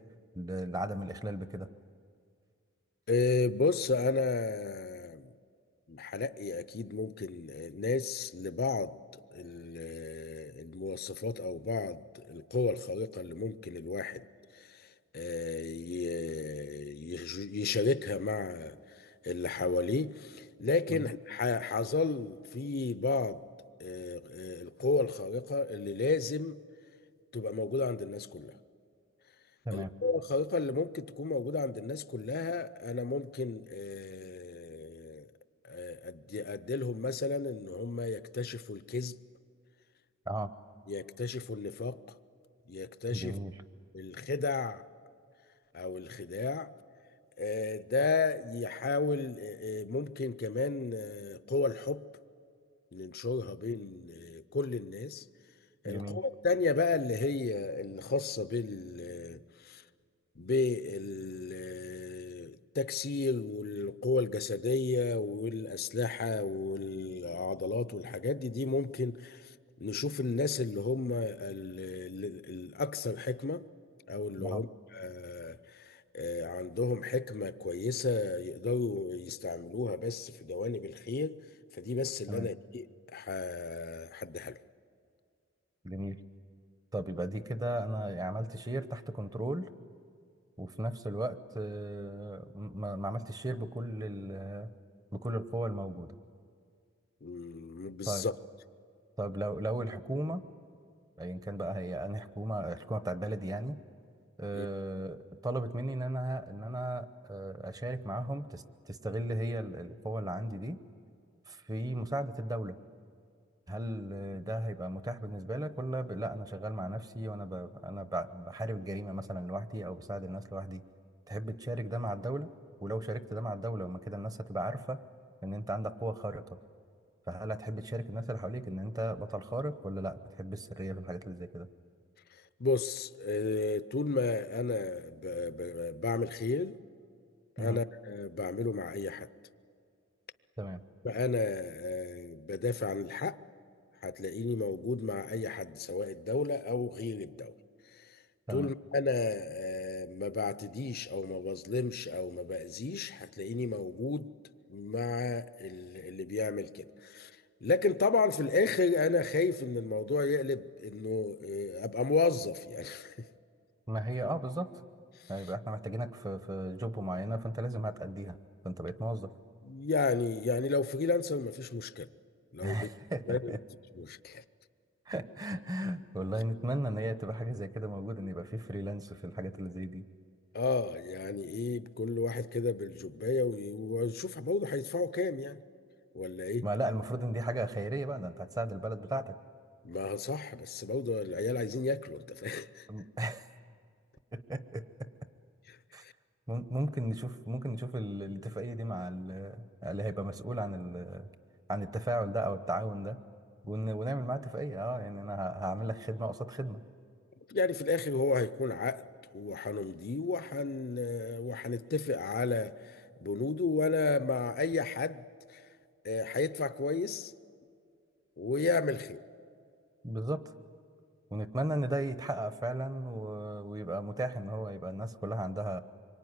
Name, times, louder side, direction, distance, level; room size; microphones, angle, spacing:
voice 1, 0.4-1.7 20.9-21.0 29.6-29.9 40.3-40.5 43.1-43.5 55.8-56.2 74.4-74.6 82.3-82.5 85.8-86.2 86.9-89.7 90.6-94.7 95.1-96.1 98.1-98.2 99.2-100.4 101.2-103.8 104.4-108.6 108.9-110.8 111.5-112.7 113.7-120.8 121.3-122.5 122.8-125.0 125.4-126.4 127.3-131.7 137.6-137.8 140.6-140.8 148.5-148.7 163.9-164.7 165.3-168.4 168.6-169.3 172.6-173.6 175.1-180.0 186.6-189.3 192.9-193.4 194.3-194.8 195.9-196.0 196.5-201.3 201.7-203.2 203.7-206.8 220.0-220.4 221.3-225.8, right 1 dB, 20° right, 0.9 m, -36 dB
voice 2, 3.1-5.3 5.9-8.9 9.3-14.3 14.5-23.5 23.8-26.6 27.3-28.6 29.7-35.3 35.6-39.2 40.9-42.0 42.7-43.4 43.9-44.8 45.7-46.7 47.4-52.0 52.9-55.2 55.8-59.8 60.4-69.5 69.8-73.7 74.1-81.4 81.7-82.9 83.1-84.6 97.2-98.3 104.5-104.7 132.6-136.8 137.6-139.3 141.0-143.4 144.0-147.5 147.9-148.1 148.5-154.3 154.7-157.3 157.6-163.3 169.6-172.1 172.5-172.9 173.3-173.6 173.9-174.4 180.5-185.6 186.1-186.7 189.8-192.9 195.7-195.8 196.0-196.1 207.5-209.1 209.3-215.2 215.5-215.6 216.0-217.3 218.4-219.2, left 4 dB, 50° left, 0.6 m, -33 dB
25.5 x 23.5 x 9.6 m
head